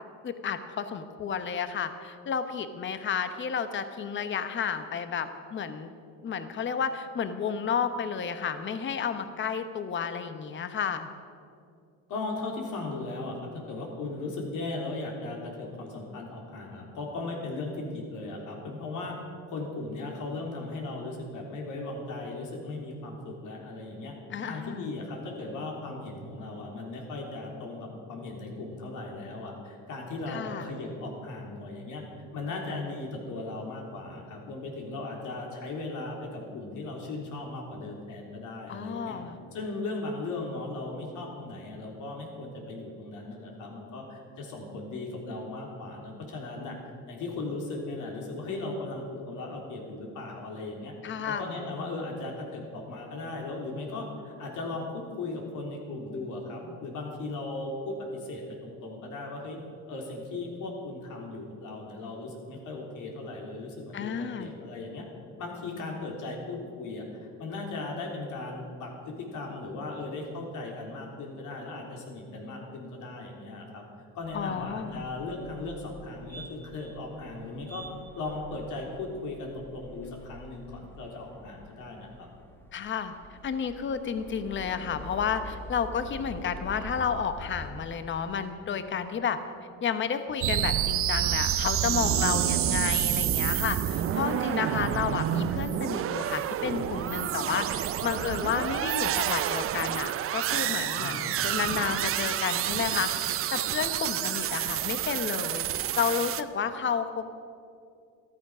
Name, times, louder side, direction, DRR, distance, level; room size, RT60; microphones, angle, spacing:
voice 1, 0.2-5.9 6.2-11.1 24.3-24.9 30.3-30.7 38.7-39.4 51.0-51.5 63.9-64.5 74.3-75.0 82.7-83.1 83.4-89.4 89.8-107.3, left 7 dB, 35° left, 10 dB, 1.0 m, -31 dB
voice 2, 12.1-19.2 19.5-24.1 24.4-32.0 32.3-39.2 39.5-50.9 51.3-59.6 59.9-65.1 65.4-73.8 74.1-77.8 78.2-82.3 100.9-101.5, left 2 dB, 65° left, 0 dB, 3.5 m, -37 dB
sound 1, 74.2-88.3, equal, 5° left, 1.4 m, -46 dB
sound 2, 90.4-106.4, right 11 dB, 40° right, 0.5 m, -28 dB
13.5 x 13.5 x 6.2 m, 2.4 s
cardioid pair, 135°, 33 cm